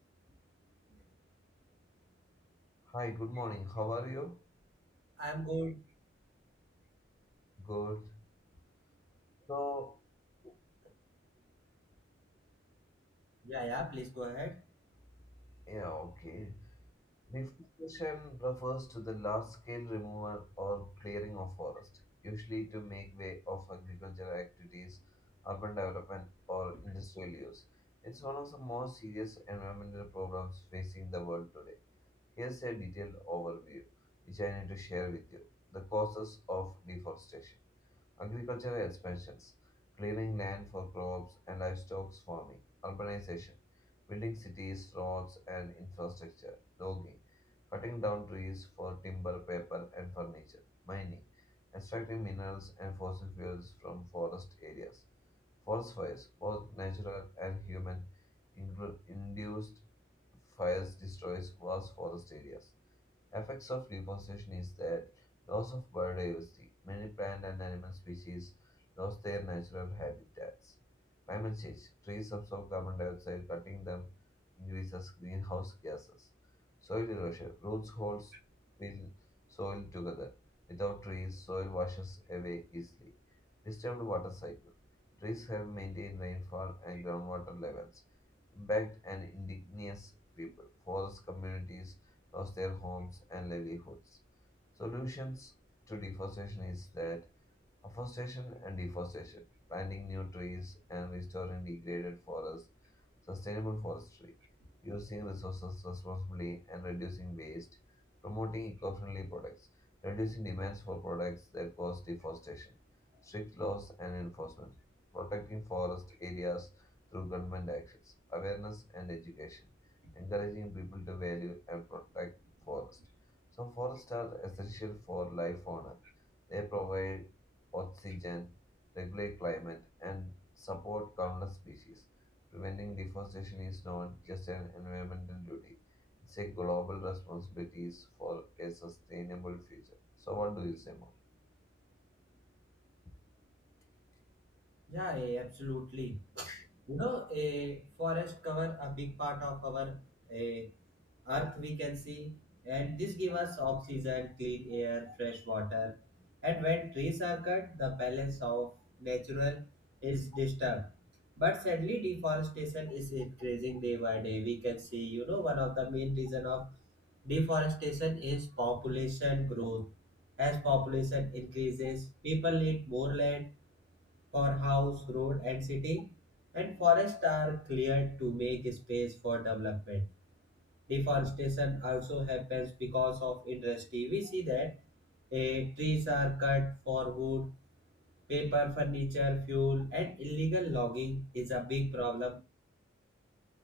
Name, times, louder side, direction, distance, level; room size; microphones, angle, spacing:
voice 1, 2.9-4.4 7.6-8.1 9.5-10.0 15.7-16.6 17.3-17.5 17.8-21.9 22.2-25.0 25.4-27.6 28.0-31.8 32.4-33.9 34.3-35.5 35.7-37.5 38.2-39.5 40.0-43.5 44.1-47.2 47.7-50.6 50.9-51.2 51.7-55.0 55.7-58.0 58.6-59.7 60.6-62.7 63.3-65.1 65.5-68.5 69.0-70.7 71.3-74.1 74.6-76.3 76.8-78.3 78.8-79.1 79.5-80.3 80.7-83.1 83.6-84.7 85.2-88.0 88.5-90.1 90.4-91.9 92.3-94.2 94.8-95.5 95.9-97.3 97.8-99.4 99.7-102.7 103.3-104.3 104.8-107.7 108.2-109.7 110.0-112.7 113.2-114.7 115.1-119.6 120.2-122.4 122.7-123.0 123.6-126.0 126.5-127.3 127.7-128.5 128.9-132.0 132.5-135.8 136.3-139.8 140.3-141.1 146.5-146.6 154.7-154.8 171.8-171.9 184.2-184.3, left 1 dB, 15° left, 0.3 m, -40 dB
voice 2, 5.2-5.7 13.4-14.5 144.9-146.5 146.9-150.0 150.3-150.7 151.2-152.3 152.6-156.0 156.4-158.7 159.0-159.6 160.0-160.9 161.4-166.7 167.2-169.8 170.4-173.5 174.3-176.0 176.5-180.0 180.9-184.7 185.3-187.5 188.3-192.4, left 2 dB, 55° right, 1.3 m, -33 dB
4.0 x 2.0 x 2.8 m
head